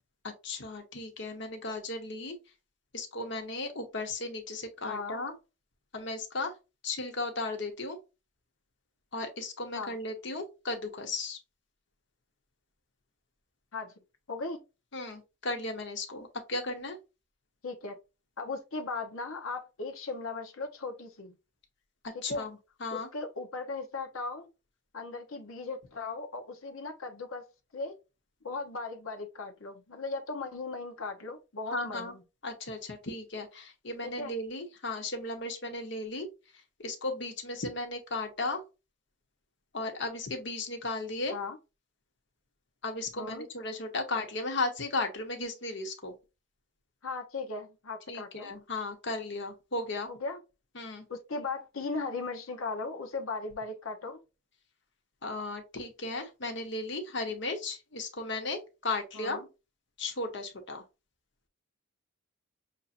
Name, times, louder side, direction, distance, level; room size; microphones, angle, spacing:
voice 1, 0.2-2.4 2.9-5.3 5.9-6.5 6.8-8.0 9.1-11.4 14.9-17.0 22.2-23.1 31.7-32.1 32.4-36.3 36.8-38.6 39.7-41.4 42.8-46.1 48.1-50.1 50.7-51.0 55.2-59.4 60.0-60.8, left 2 dB, 55° left, 1.1 m, -35 dB
voice 2, 4.8-5.2 9.7-10.0 13.7-13.9 14.3-14.6 17.6-17.9 18.4-21.3 22.3-22.5 22.9-24.5 24.9-27.4 27.7-27.9 28.4-32.2 34.0-34.3 41.3-41.6 43.2-43.5 47.0-48.5 50.1-50.4 51.1-54.2 59.1-59.5, left 3 dB, 80° left, 0.9 m, -37 dB
6.3 x 2.8 x 2.5 m
head